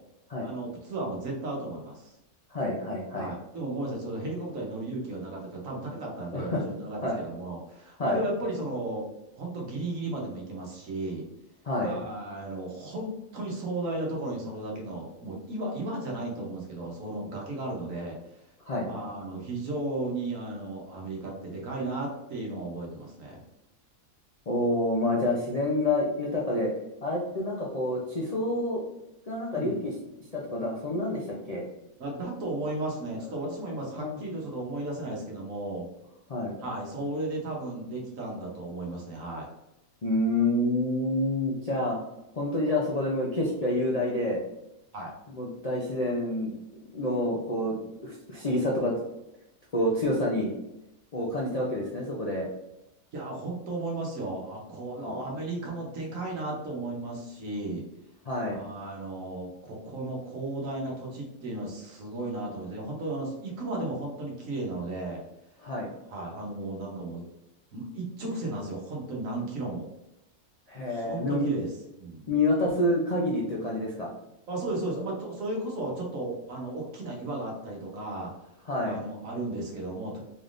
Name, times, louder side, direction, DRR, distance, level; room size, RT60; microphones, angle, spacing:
voice 1, 0.4-2.1 3.1-9.0 9.3-11.2 11.8-18.1 18.9-23.4 29.5-29.8 32.0-35.9 36.6-39.5 44.9-45.1 53.1-57.8 58.5-65.2 66.1-67.2 67.7-69.9 70.8-71.7 72.0-72.2 74.5-80.2, right 2 dB, 60° right, -1 dB, 1.3 m, -35 dB
voice 2, 2.5-3.3 6.3-6.6 7.0-7.2 8.0-8.2 11.6-11.9 18.7-18.9 24.5-26.7 27.0-28.9 29.3-29.9 30.3-31.6 34.0-34.2 36.3-36.6 40.0-42.0 42.4-44.4 45.3-46.5 46.9-47.8 48.0-48.9 49.7-50.5 51.1-52.5 55.0-55.2 58.3-58.6 65.6-65.9 70.7-71.5 72.3-74.1 78.7-79.0, left 1 dB, 90° left, -3 dB, 0.3 m, -28 dB
4.0 x 3.4 x 2.5 m, 0.88 s
omnidirectional pair, 1.6 m